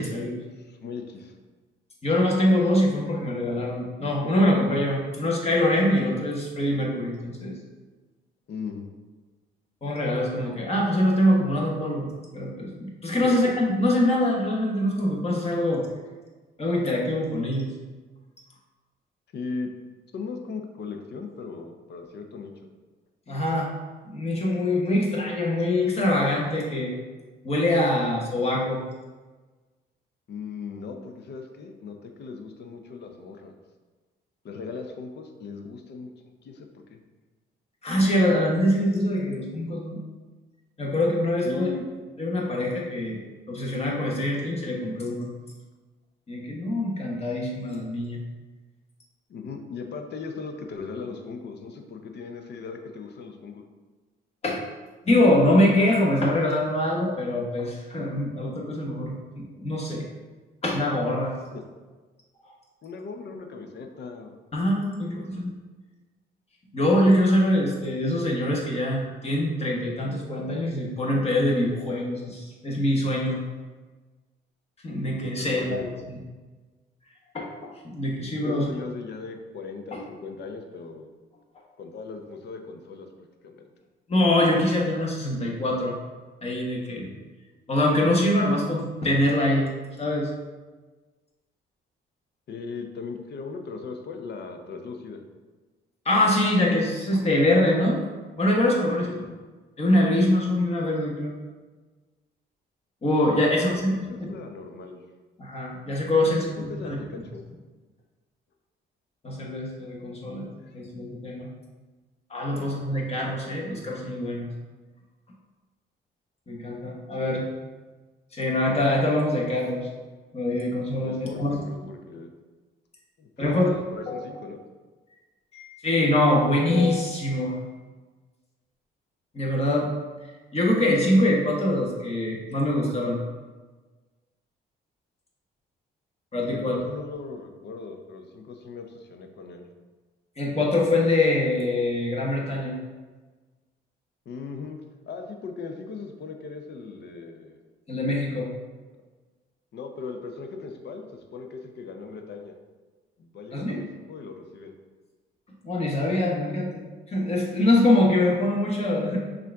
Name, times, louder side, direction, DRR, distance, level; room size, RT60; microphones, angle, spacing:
voice 1, 0.0-0.4 2.0-7.5 9.8-12.1 12.3-15.9 16.6-17.7 23.3-23.7 24.0-26.9 27.4-28.8 37.8-40.0 40.8-41.7 42.2-43.2 43.5-45.3 46.3-48.2 54.4-54.6 55.0-60.1 60.6-61.4 64.5-65.5 66.7-73.4 74.8-75.8 76.1-76.2 77.3-77.5 77.8-78.7 79.9-80.0 84.1-86.0 86.4-87.1 87.7-89.7 90.0-90.3 96.0-98.0 98.4-99.3 99.8-101.3 103.0-104.3 105.4-107.0 109.2-110.5 110.7-111.5 112.3-114.5 116.5-117.4 118.3-119.9 120.3-121.6 123.4-123.7 124.1-124.2 125.5-127.6 129.3-129.9 130.5-133.2 136.3-136.8 140.4-142.8 147.9-148.5 153.5-153.8 155.6-156.8 157.1-159.2, left 1 dB, 30° left, -2 dB, 1.1 m, -24 dB
voice 2, 0.6-1.3 8.5-8.9 13.2-13.4 19.3-19.7 20.1-22.5 30.3-33.5 34.4-37.0 41.4-41.8 49.3-53.6 61.5-61.6 62.8-64.4 65.1-65.2 75.4-76.0 78.4-81.1 81.8-83.1 83.4-83.7 92.5-95.2 99.0-99.3 103.5-105.0 106.2-107.4 110.6-110.8 112.5-112.7 117.2-117.4 121.0-122.3 123.2-124.6 136.5-139.6 144.3-144.8 145.1-147.6 149.7-152.6 153.2-154.7, left 4 dB, 60° left, 5 dB, 0.6 m, -38 dB
5.6 x 2.6 x 3.4 m, 1.3 s
cardioid pair, 90°, 20 cm